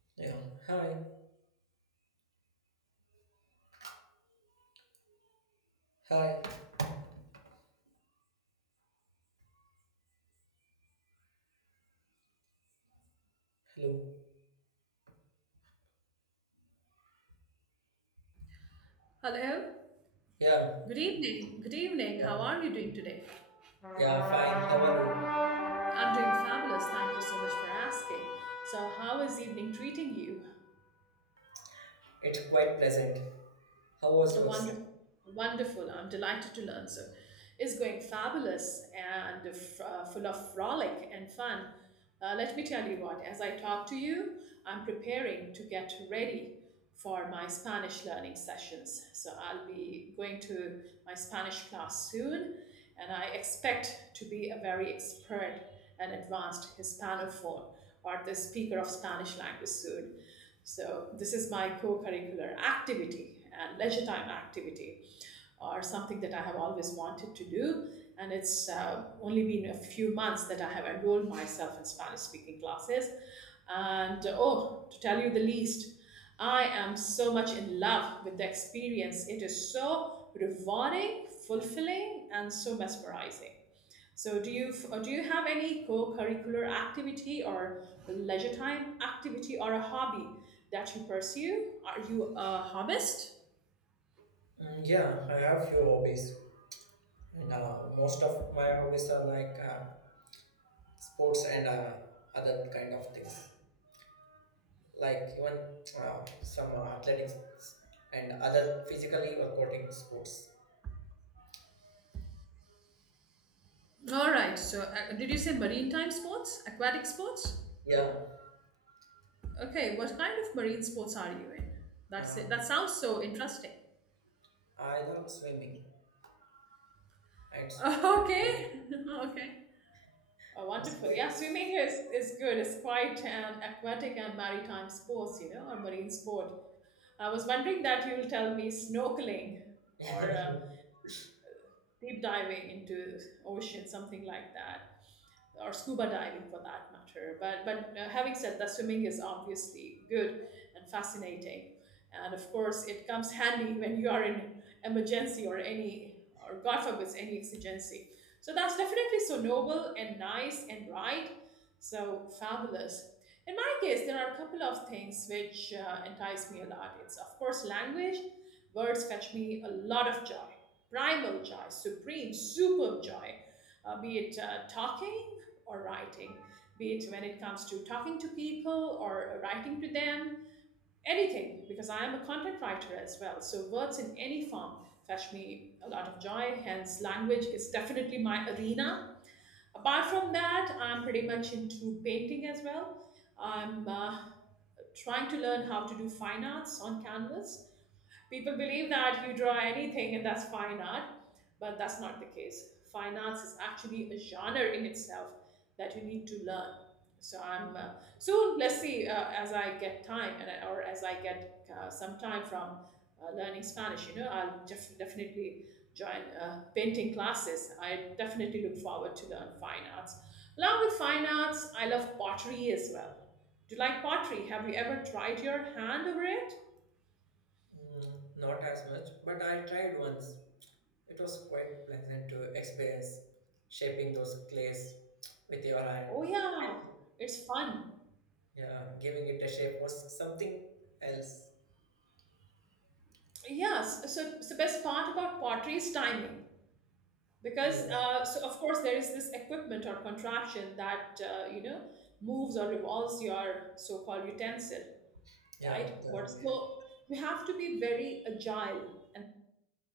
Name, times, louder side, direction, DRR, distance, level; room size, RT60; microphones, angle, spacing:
voice 1, 0.2-1.0 3.8-4.0 6.1-6.9 13.8-14.0 20.4-20.9 22.2-22.4 24.0-25.3 31.4-33.5 34.0-34.7 94.6-96.8 97.3-99.9 100.3-100.4 101.0-102.0 102.3-103.5 103.9-104.4 104.9-110.5 111.4-111.5 117.9-118.6 119.1-119.2 122.2-122.5 124.8-125.8 126.2-126.3 127.4-127.8 128.4-128.5 129.9-130.1 130.4-131.2 135.7-135.9 140.0-140.6 141.0-141.3 227.7-230.3 231.1-233.2 233.7-234.9 235.2-236.1 236.6-236.7 238.5-240.6 241.0-241.3 247.7-247.9 255.3-256.4, right 2 dB, 85° right, 4 dB, 0.4 m, -34 dB
voice 2, 19.2-19.7 20.9-23.7 25.9-28.3 28.7-30.5 34.4-34.8 35.3-41.7 42.2-46.5 47.0-50.8 51.1-55.6 56.0-57.6 58.0-83.5 83.9-93.3 103.2-103.4 114.0-117.6 119.5-121.7 122.1-123.8 127.8-129.6 130.5-136.6 137.2-139.6 140.0-140.5 141.4-141.5 142.0-145.1 145.5-151.6 152.1-161.3 161.8-168.2 168.7-170.5 170.9-173.4 173.8-180.4 181.0-184.8 185.1-192.9 193.4-194.3 194.9-197.6 198.1-201.1 201.6-202.6 202.9-205.3 205.8-206.8 207.2-212.8 213.2-215.6 216.0-223.2 223.7-226.6 236.1-236.8 237.2-237.9 243.3-246.4 247.4-251.8 252.2-254.9 255.6-259.2, right 5 dB, 30° right, 6 dB, 0.8 m, -36 dB
sound 1, 23.8-30.2, left 1 dB, 5° left, 0.7 m, -35 dB
6.5 x 3.1 x 4.7 m, 0.80 s
figure-of-eight pair, 75°, 2 cm